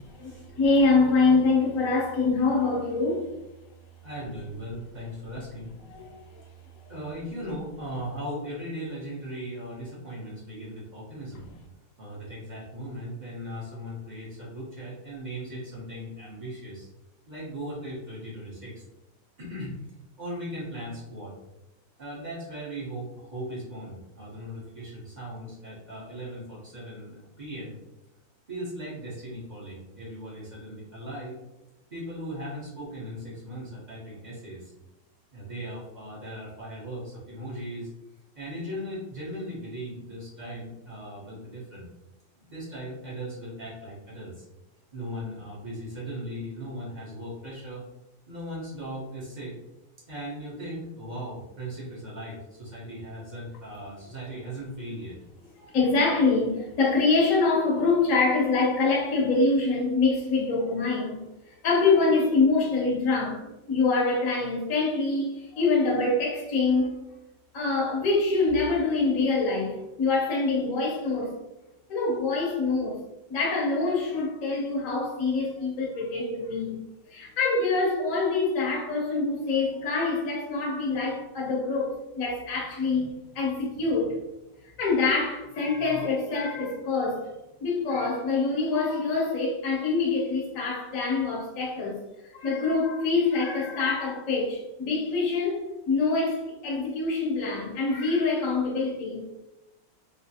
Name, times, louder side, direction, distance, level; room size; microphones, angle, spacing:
voice 1, 0.2-3.3 5.9-6.1 55.6-61.2 61.6-66.9 67.5-71.3 71.9-73.0 73.3-76.8 77.1-84.1 84.8-87.3 87.6-92.0 92.3-99.3, left 3 dB, 55° left, 1.1 m, -25 dB
voice 2, 4.0-5.7 6.9-11.5 12.0-16.9 17.2-18.8 19.4-19.8 20.2-21.4 22.0-27.8 28.5-31.3 31.9-34.7 35.3-37.9 38.3-41.9 42.4-44.4 44.9-47.8 48.3-49.6 50.1-55.2, equal, 35° right, 0.7 m, -38 dB
3.3 x 2.8 x 2.7 m
omnidirectional pair, 2.1 m